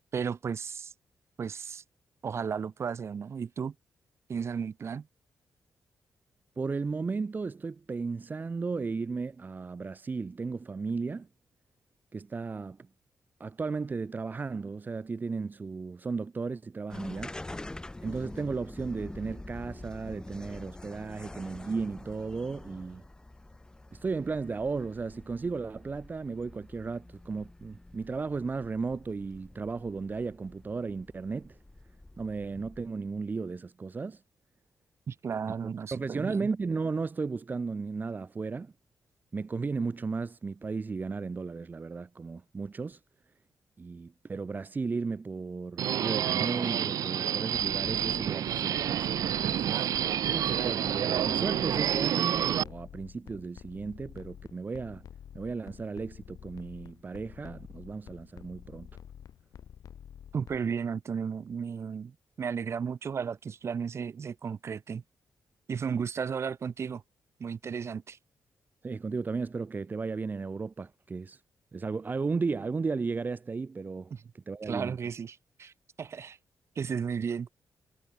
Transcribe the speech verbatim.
pero pues, pues, ojalá lo pueda hacer, ¿no? ¿Y tú? ¿Tienes algún plan? Por el momento estoy pensando e irme a Brasil. Tengo familia que está actualmente de trabajando, o sea, aquí tienen su, son doctores y trabajan allá. Entonces tengo la opción de tener casa, de tener hospedaje, que me guíen y todo. Y estoy en planes de ahorro, o sea, si consigo la plata, me voy cualquier rato. Como mm, mi trabajo es más remoto y trabajo donde haya computadora e internet, no me, no tengo ningún lío de esas cosas. Claro, Y no, súper bien. profesionalmente no, no estoy buscando ni nada afuera. Me conviene mucho más mi país y ganar en dólares, la verdad, como muchos. Y, pero Brasil, irme por Río de Janeiro, por, por esos lugares, eso ya quisiera conocer. Entonces, eso te cuento, Mariana. Mi suerte es este año o a principios del siguiente, pero que me voy a, me voy a lanzar al éxito con mi pareja, nos vamos a lanzar muy pronto. Súper bien, Antonio. Me, me, me alegra mucho. Ojalá tus planes se, se concreten. Y fue un gustazo hablar contigo. Muy interesante. Sí, contigo también espero que te vaya bien en Europa, que es, es algo, algún día, algún día le llegaré hasta ahí, pero que te vaya Claro bien. que sí. Que estés muy bien.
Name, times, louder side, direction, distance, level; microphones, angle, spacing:
voice 1, 0.1-0.9 1.4-1.8 2.2-3.7 4.3-5.1 35.1-36.5 60.3-65.0 65.7-67.0 67.4-68.2 74.1-74.2 74.6-75.7 76.0-76.4 76.8-77.5, right 6 dB, 45° right, 5.4 m, -34 dB
voice 2, 6.6-11.3 12.1-12.8 13.4-17.4 18.0-23.0 23.9-31.6 32.2-34.2 35.9-38.7 39.3-43.0 43.8-49.9 50.2-55.0 55.3-58.9 68.8-71.4 71.7-74.1 74.5-75.0, right 4 dB, 30° right, 4.0 m, -35 dB
sound 1, 16.9-33.1, left 2 dB, 15° left, 5.5 m, -46 dB
Subway metro underground, 45.8-52.6, right 10 dB, 80° right, 0.9 m, -29 dB
sound 2, 47.5-60.6, left 9 dB, 75° left, 6.2 m, -49 dB
wide cardioid pair, 130°, 6 cm